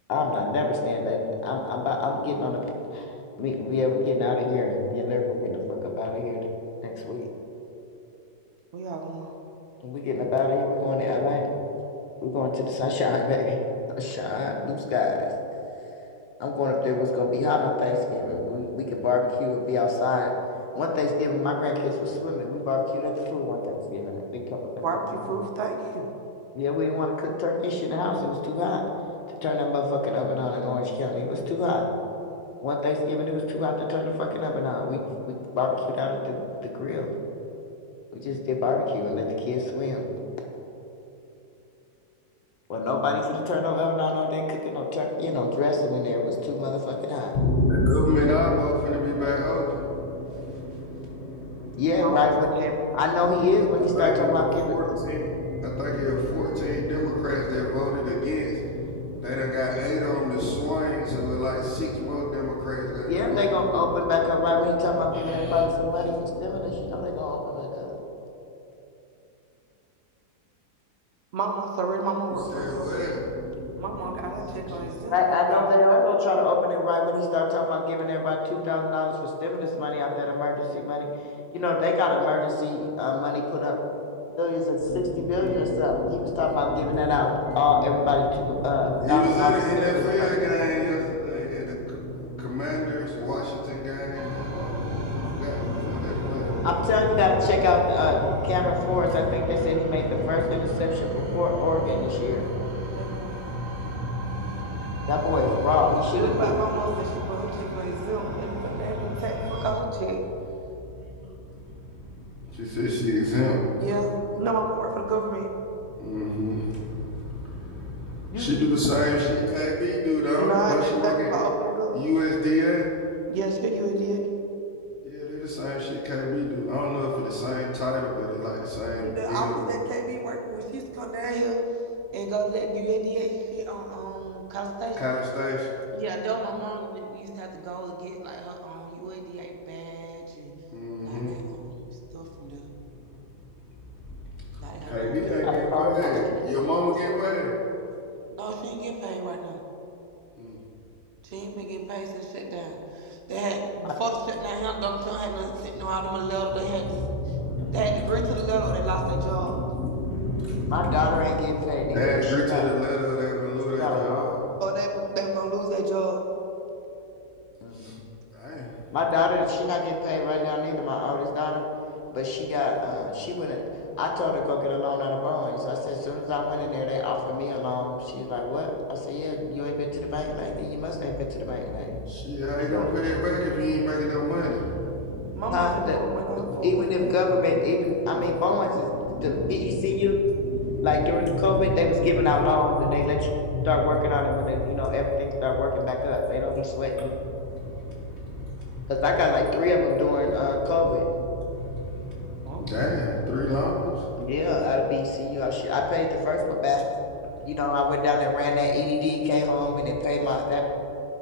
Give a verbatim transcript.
I'm not never staying back. I'm I'm about, I'm getting on the we we are getting out of here. You're never getting the fuck up out of here next week. We all going. We getting up out of here. We're going to L A. We're going to the sunshine, baby. Sunshine, blue skies. I'm going up there. It's gonna be hot on Thanksgiving. We, we can barbecue and be outside. One Thanksgiving, my grandkids were swimming. We barbecued at the pool one Thanksgiving. They come up. Barbecue food, thank you. Yeah, we didn't want to cook turkey shit in the house. It was too hot to turn that motherfucking oven on in Orange County. It was too hot. One Thanksgiving, it was too hot to turn the fucking oven on. We we barbecued out at the, the grill. We just did barbecue and let the kids swim. Well, nobody could turn no oven on, no day cooking, no turkey, you know, dressing in there. It was too motherfucking hot. The government almost gonna be back open. Yeah, right. But I know he is when he starts talking about getting. I think there were fourteen Democrats that voted against. They done got eight on the swing, so with like six more Democrats. Yeah, they gonna open back up right when he talking about giving everybody some money for stimulus. You know they gonna open back up. Mama, sorry, mama. Mama, I gotta check on his. I, I know they are gonna try to open it right when he starts talking about giving everybody two thousand dollars for stimulus money out there, emergency money. You know, they got emergency uh, money put up, billions and sixty billion or something. He was talking about giving that out, all everybody to. Uh, he was at the N F L game yesterday at the Commanders Washington game. I'm telling you, you gotta check out uh, Cameron Forrest. I think they said he made the first interception for Oregon this year. That boy is raw. He should have been. She said she exempt. Yeah. No, I'm working for the government. Mm-hmm. She do the same shit A B do, though. No, I she working at U S D A? Yes, at U S D A. Yeah, they the same shit K B do. I don't know if it's the same title, but it's like the same. The office that K B worked with, she used to come down here and go to U S D A here on um, College Station. College Station? Yeah, I know my mom used to have to go and get like her um, U S D A badge and mm-hmm. like stuff from them. Like, hey, we can't get paid. Your mama get paid? No, she ain't getting paid right now. Mm. She ain't been getting paid since shut down. They had, before the shut down, young doctors don't have nothing sitting around them a letter. They had, they had to agree to the letter or they lost their job. My daughter ain't getting paid. They had to agree to the letter or they were going to lose their job. Or they, they were going to lose their job. Mm. My daughter, she not getting paid right now, neither my oldest daughter. But she got, uh, she went in. I told her to go get a loan out of Barnes. I said, as soon as I went in there, they offered me a loan. She's like, what? I said, yeah, you ain't been to the bank lately. You must ain't been to the bank lately. Shit, I ain't gonna pay it back if you ain't making no money. Nah, the, even if government, even, I mean, Barnes, the B E C U, like during the COVID, they was giving out loans and they let you start working on it when they, you know, everything start working back up. They don't be sweating. Cause I got like three of them during uh, COVID. Damn, three loans? Yeah, out of B C U. I, I paid the first one back. You know, I went down there, ran that E D D, came home, and then paid my that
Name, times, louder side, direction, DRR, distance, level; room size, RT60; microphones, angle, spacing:
voice 1, 0.1-2.6 2.9-6.5 6.8-7.3 9.8-11.5 12.2-13.6 14.0-15.3 16.4-20.3 20.7-25.0 26.5-28.8 29.4-31.8 32.6-37.1 38.1-40.0 42.7-47.3 51.8-52.5 52.9-54.7 63.1-67.9 75.1-83.8 84.4-87.3 87.6-90.3 96.6-102.5 105.1-106.6 118.3-118.6 145.4-146.2 160.7-162.0 162.5-162.7 163.8-164.5 167.6-168.1 168.9-171.6 172.1-173.6 174.0-181.9 182.7-182.8 185.5-186.0 186.3-188.9 189.2-190.2 190.8-193.3 193.6-197.2 198.9-201.0 204.2-206.8 207.5-210.6, left 3 dB, 80° left, 1 dB, 1.6 m, -25 dB
voice 2, 8.7-9.3 24.8-26.1 52.0-52.7 71.3-73.2 73.8-75.2 75.5-75.7 102.9-103.4 106.1-110.2 113.7-115.5 120.4-122.0 123.3-124.3 128.9-131.6 132.1-135.0 135.9-140.5 141.0-141.9 142.1-142.7 144.5-146.5 148.4-149.6 151.2-157.0 157.7-159.6 164.6-166.2 182.6-183.7 185.3-187.2 202.4-202.7, right 3 dB, 70° right, 3 dB, 0.6 m, -30 dB
voice 3, 47.3-52.4 52.9-64.5 64.8-67.0 72.3-74.9 84.9-96.7 97.5-99.4 99.8-101.3 102.9-103.0 103.7-105.1 108.2-108.3 108.7-108.9 110.7-113.8 115.9-121.4 121.9-122.9 125.0-129.7 135.0-135.7 140.7-141.7 142.1-142.3 142.6-147.6 150.4-150.6 156.6-161.2 161.7-164.4 167.7-168.0 168.3-169.0 179.3-179.4 180.3-180.5 181.3-185.9 186.3-186.7 187.0-187.4 187.8-192.4 192.8-193.2 193.5-195.0 197.4-199.2 201.1-204.4 207.2-207.5, left 1 dB, 45° left, -4 dB, 0.9 m, -29 dB
sound 1, 94.1-109.7, equal, 45° right, 1.5 m, -33 dB
11.0 x 4.8 x 4.2 m, 3.0 s
omnidirectional pair, 2.1 m